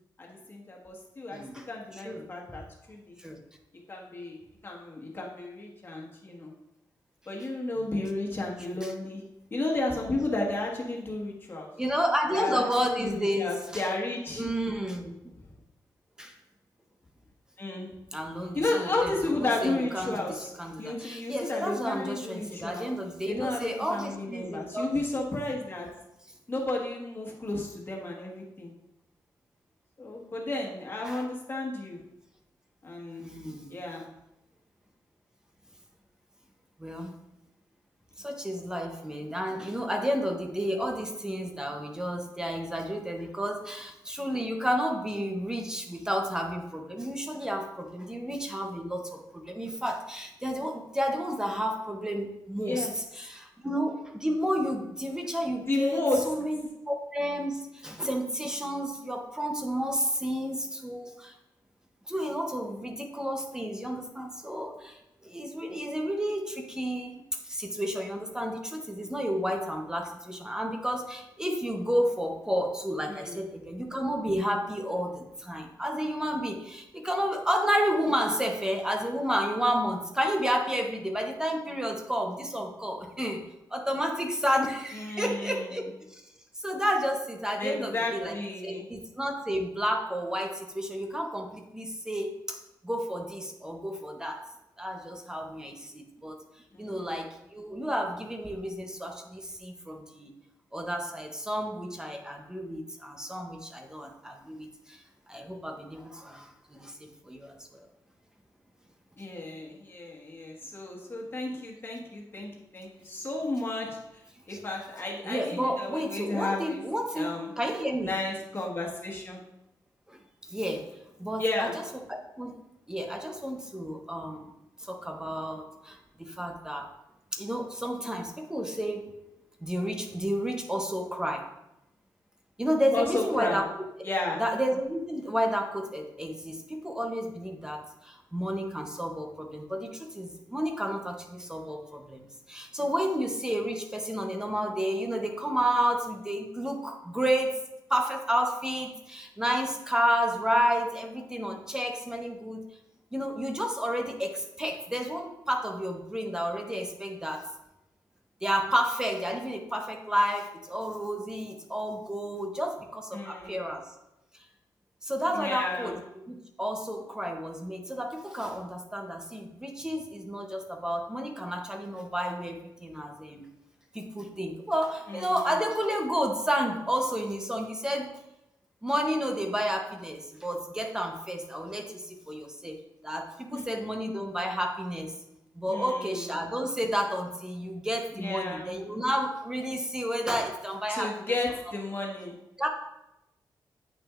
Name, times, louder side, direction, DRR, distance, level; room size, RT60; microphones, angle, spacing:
voice 1, 0.2-3.2 3.9-6.5 7.3-9.2 9.5-11.7 12.3-14.5 17.6-17.9 18.5-20.5 20.8-22.9 23.3-25.9 26.5-28.7 30.0-32.0 32.8-33.3 33.7-34.0 52.6-52.9 55.7-56.2 73.1-73.5 84.9-85.8 87.6-88.9 96.7-97.1 109.2-114.0 114.5-116.8 117.1-117.5 118.0-119.4 121.4-121.8 132.9-133.6 134.0-134.4 163.1-163.6 165.3-166.0 175.1-175.5 183.5-183.6 185.7-186.3 188.1-188.7 190.9-192.3, left 2 dB, 30° left, -2 dB, 1.4 m, -33 dB
voice 2, 1.3-1.7 2.0-2.2 3.2-3.4 8.8-8.9 11.8-13.8 14.4-15.3 16.2-16.3 18.1-24.9 31.0-31.2 33.2-33.8 36.8-37.2 38.2-61.4 62.1-67.1 67.4-83.4 83.7-86.2 86.6-88.4 88.6-94.5 94.8-96.4 96.8-100.3 100.7-107.9 114.5-114.6 115.2-118.1 120.1-120.2 120.5-120.9 121.2-122.0 122.4-122.5 122.9-124.5 124.8-126.9 127.3-129.1 129.6-131.5 132.6-133.6 134.4-147.6 147.9-152.6 153.1-157.5 158.4-163.9 165.0-173.5 173.9-178.1 178.8-182.8 183.0-185.1 185.6-191.4 192.6-192.7, equal, 10° right, 3 dB, 0.7 m, -31 dB
8.8 x 5.9 x 2.4 m, 0.90 s
wide cardioid pair, 140°, 7 cm